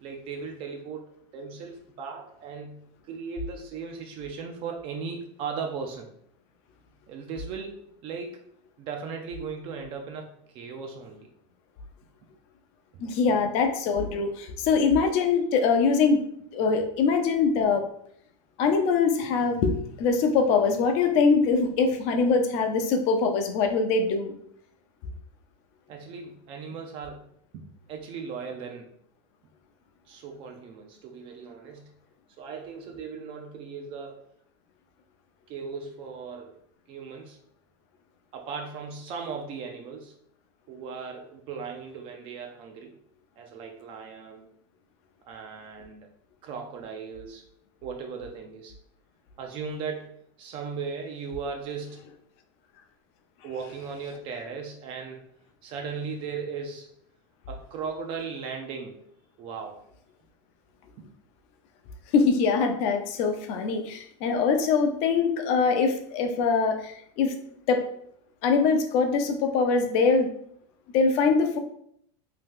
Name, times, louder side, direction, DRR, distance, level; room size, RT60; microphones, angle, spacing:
voice 1, 0.0-2.8 3.0-6.1 7.1-8.4 8.8-11.3 25.9-27.3 27.5-28.9 30.1-31.9 32.4-34.3 35.5-36.6 36.9-37.4 38.3-40.2 40.7-42.9 43.4-44.5 45.3-46.1 46.4-47.4 47.8-48.7 49.4-52.1 53.4-55.3 55.6-56.9 57.5-59.0 59.4-59.8 61.0-61.1, right 5 dB, 40° right, 2 dB, 0.4 m, -37 dB
voice 2, 13.0-16.2 16.5-17.9 18.6-24.3 62.1-67.3 67.7-67.8 68.4-70.3 70.9-71.6, left 5 dB, 50° left, 6 dB, 0.6 m, -23 dB
2.8 x 2.8 x 3.6 m, 0.68 s
supercardioid pair, 150°, 14 cm